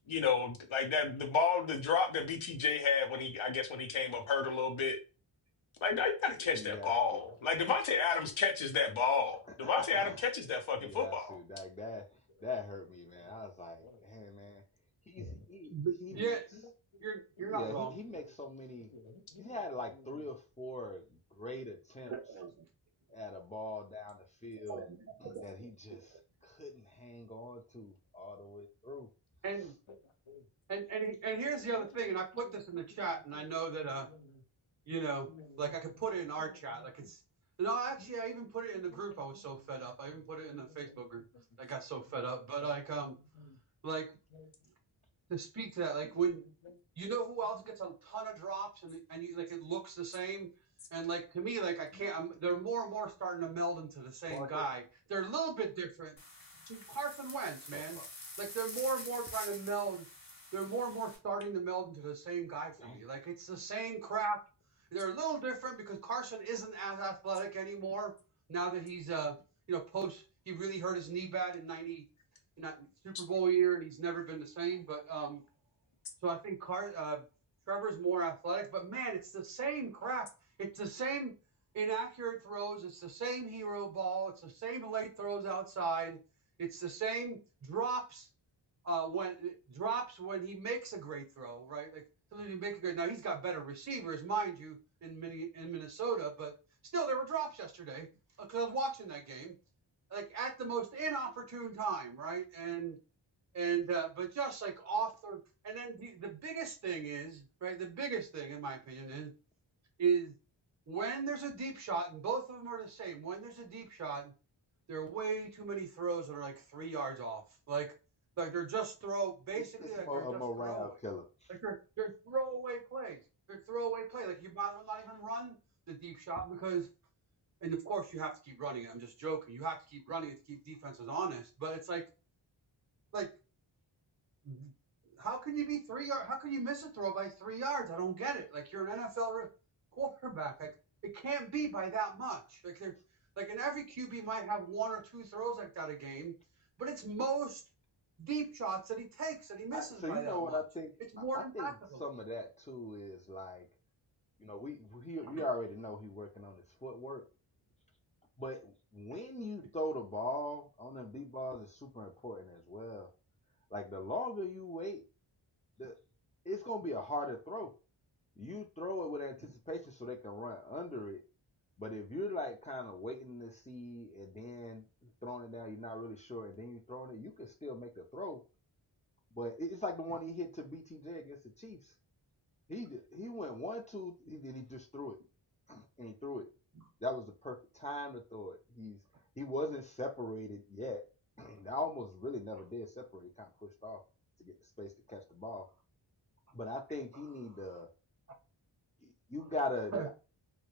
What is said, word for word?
You know, like that the ball, the drop that B T J had when he, I guess when he came up hurt a little bit. Like, now you gotta catch that yeah. ball. Like Devontae Adams catches that ball. Devontae Adams catches that fucking yeah, football. That, that that hurt me, man. I was like, hey, man, he's he, he yeah, you're you're not yeah, wrong. He, he makes so many. He had like three or four great attempts at a ball down the field that he just couldn't hang on to all the way through. And and and and here's the other thing, and I put this in the chat, and I know that uh. You know, like I could put it in our chat. Like it's no, actually, I even put it in the group. I was so fed up. I even put it in the Facebook group. I got so fed up. But like, um, like to speak to that, like when you know who else gets a ton of drops and and you, like it looks the same. And like to me, like I can't. I'm, they're more and more starting to meld into the same guy. They're a little bit different. Carson Wentz, man. Like they're more and more trying to meld. They're more and more starting to meld into the same guy for me. Like it's the same crap. They're a little different because Carson isn't as athletic anymore now that he's, uh, you know, post, he really hurt his knee bad in ninety, in that Super Bowl year, and he's never been the same. But, um, so I think Car, uh, Trevor's more athletic, but man, it's the same crap. It's the same inaccurate throws. It's the same hero ball. It's the same late throws outside. It's the same drops, uh, when, drops when he makes a great throw, right? Like, sometimes he makes a great, now he's got better receivers, mind you, in mini, in Minnesota, but still there were drops yesterday because I was watching that game, like at the most inopportune time, right? And and uh, but just like off the, and then the, the biggest thing is, right? The biggest thing, in my opinion, is is when there's a deep shot, and both of them are the same. When there's a deep shot, there are way too many throws that are like three yards off, like. Like they're just throw basically like they're just throwaway. Killer. Like they're they're throwaway plays. They're throwaway plays. Like you might not even run the deep shot because, and of course you have to keep running it. I'm just joking. You have to keep running it to keep defenses honest. But it's like, like, how can you be three yards? How can you miss a throw by three yards? I don't get it. Like you're an N F L quarterback. Like it can't be by that much. Like there's like, and every Q B might have one or two throws like that a game, but it's most deep shots that he takes and he misses. So by you know that what much. I think? It's more I, I think some of that too is like, you know, we we we already know he's working on his footwork, but when you throw the ball on them deep balls is super important as well. Like the longer you wait, the it's gonna be a harder throw. You throw it with anticipation so they can run under it. But if you're like kind of waiting to see and then throwing it down, you're not really sure, and then you're throwing it, you can still make the throw. But it's like the one he hit to B T J against the Chiefs. He did, he went one, two, then he just threw it, and he threw it. That was the perfect time to throw it. He's he wasn't separated yet. I almost really never did separate. He kind of pushed off to get the space to catch the ball. But I think he need to. You gotta.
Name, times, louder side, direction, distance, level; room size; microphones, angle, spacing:
voice 1, 0.1-5.0 5.8-11.4 15.2-15.3 18.9-19.5 30.3-30.4 35.3-35.7 43.4-43.5, left 5 dB, 80° left, 0.7 m, -32 dB
voice 2, 6.5-7.2 7.5-7.7 9.6-10.3 10.8-14.6 15.1-15.7 16.0-16.4 17.5-18.9 19.4-22.1 23.1-24.8 25.2-29.1 29.6-29.7 54.3-54.6 57.7-58.1 62.8-63.0 119.5-121.5 149.7-153.7 154.4-157.2 158.4-163.1 163.7-165.0 165.8-166.0 166.4-167.7 168.4-171.2 171.8-178.4 179.3-181.9 182.7-185.2 185.7-186.5 187.0-189.0 189.4-191.0 191.4-194.0 194.4-195.6 196.5-197.9 199.0-200.1, left 1 dB, 15° left, 0.4 m, -42 dB
voice 3, 15.6-16.5 17.0-17.9 22.1-22.7 24.7-25.7 29.4-29.8 30.7-34.1 34.9-35.3 35.6-37.2 37.6-41.2 41.6-43.2 43.8-44.1 45.3-46.5 47.0-50.5 50.9-54.8 55.1-56.2 56.7-58.0 58.4-60.1 60.5-64.4 64.9-68.1 68.5-69.4 69.7-72.0 72.6-75.4 76.2-77.2 77.7-80.3 80.6-81.3 81.7-86.2 86.6-88.3 88.8-92.0 92.3-96.5 96.9-98.1 98.4-99.6 100.1-103.0 103.5-109.3 110.0-110.4 110.9-114.3 114.9-117.9 118.4-120.9 121.6-123.2 123.5-125.5 125.9-126.9 127.6-132.1 133.1-133.3 134.4-134.7 135.1-139.5 140.0-140.7 141.0-142.9 143.4-146.3 146.8-147.6 148.2-150.6 151.1-152.0 199.9-200.1, right 5 dB, 35° right, 0.6 m, -37 dB
sound 1, 56.2-61.2, left 1 dB, 45° left, 1.0 m, -48 dB
2.3 x 2.1 x 3.0 m
wide cardioid pair, 70°, 48 cm